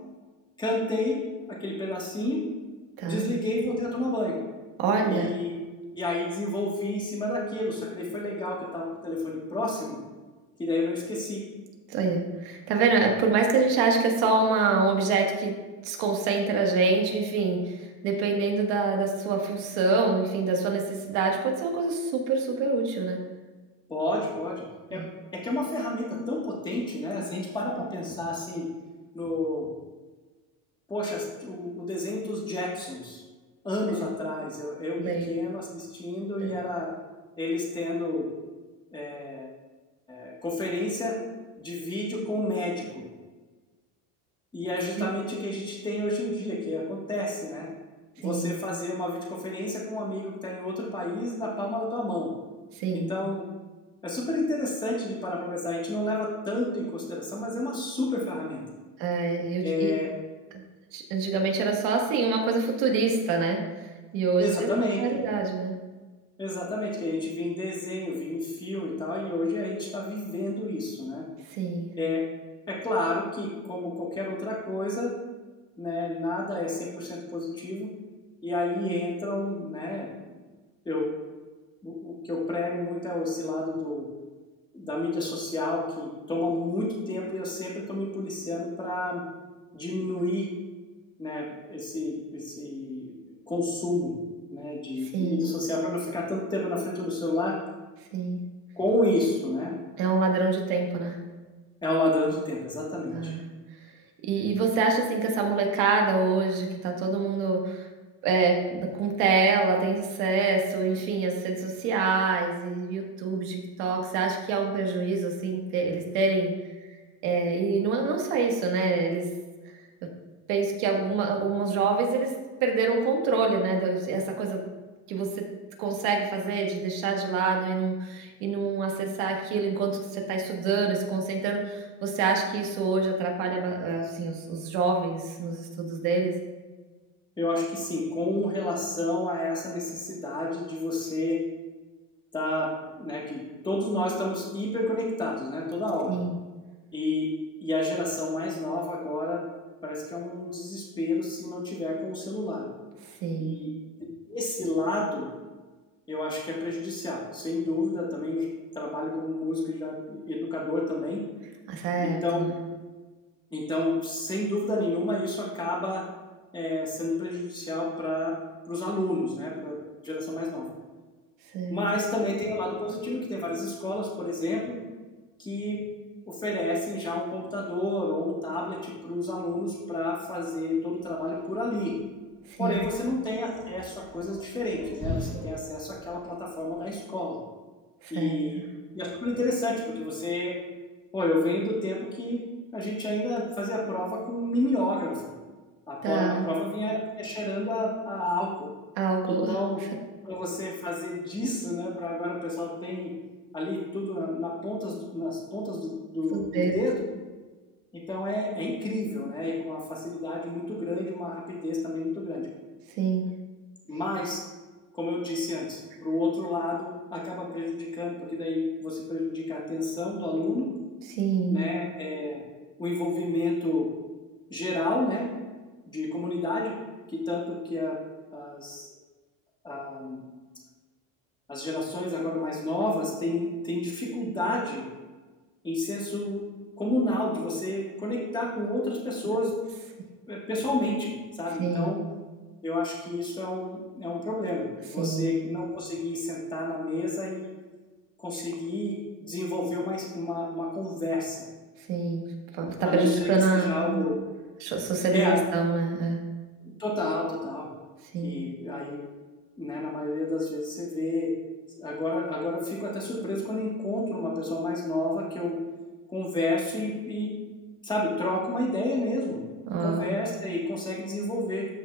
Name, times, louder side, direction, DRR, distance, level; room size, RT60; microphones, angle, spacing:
voice 1, 0.6-1.2 1.5-2.4 3.0-4.4 5.1-5.5 5.9-10.0 10.6-11.4 23.9-24.6 24.9-25.0 25.4-28.7 29.1-29.7 30.9-33.2 33.6-36.9 37.4-38.3 38.9-39.5 40.1-41.1 41.6-43.0 44.5-47.7 48.2-52.3 52.9-53.4 54.0-58.6 59.6-60.1 64.4-65.2 66.4-71.2 72.0-72.2 72.7-75.1 75.8-77.9 78.4-80.1 80.8-81.1 81.8-84.1 84.7-89.2 89.7-90.5 91.2-94.1 94.5-97.5 98.8-99.7 101.8-103.3 137.4-141.4 142.3-146.2 146.9-147.3 147.6-149.4 149.8-152.7 153.4-153.7 154.3-155.3 156.1-158.5 158.7-161.2 162.0-162.5 163.5-166.0 166.5-168.3 168.6-169.8 170.0-170.7 171.7-174.8 175.4-175.8 176.3-181.9 182.6-187.4 188.1-188.6 188.9-190.5 191.1-192.4 192.7-195.2 195.9-198.7 199.3-199.8 200.2-203.1 203.5-207.0 207.9-212.5 213.9-214.4 214.9-220.7 221.5-222.4 222.8-223.9 224.5-225.5 225.9-226.7 227.1-228.0 228.3-228.9 229.6-230.2 231.5-234.9 235.6-236.4 236.8-239.5 240.3-242.0 242.6-247.5 248.2-248.9 249.2-251.4 252.8-254.2 255.1-255.4 256.6-257.7 258.2-259.0 259.6-261.3 261.8-265.6 266.1-267.3 267.8-269.4 269.8-271.7, left 2 dB, 10° left, -3 dB, 1.4 m, -30 dB
voice 2, 3.0-3.3 4.8-5.3 11.9-15.5 15.8-23.2 24.9-25.1 35.0-35.3 36.4-36.6 48.2-48.6 52.7-53.1 59.0-59.9 60.5-60.6 60.9-63.6 64.1-65.7 71.5-71.9 78.8-79.0 90.1-90.4 95.1-95.5 98.1-98.4 100.0-101.2 103.1-103.4 104.2-107.9 108.2-116.5 117.2-119.3 120.5-122.3 122.6-124.6 125.1-125.4 125.8-136.4 146.1-146.4 153.2-153.6 161.7-162.5 171.5-171.8 182.5-182.9 188.0-188.4 196.0-196.5 199.0-199.6 206.3-206.9 213.0-213.3 221.1-221.6 241.6-241.9 245.0-245.3 251.9-252.2 252.5-254.0 254.6-256.2 258.1-258.4 269.7-270.0, right 4 dB, 90° right, 2 dB, 1.5 m, -26 dB
sound 1, 181.0-186.9, left 1 dB, 15° right, 2.5 m, -39 dB
13.0 x 5.6 x 2.3 m, 1.3 s
cardioid pair, 165°, 38 cm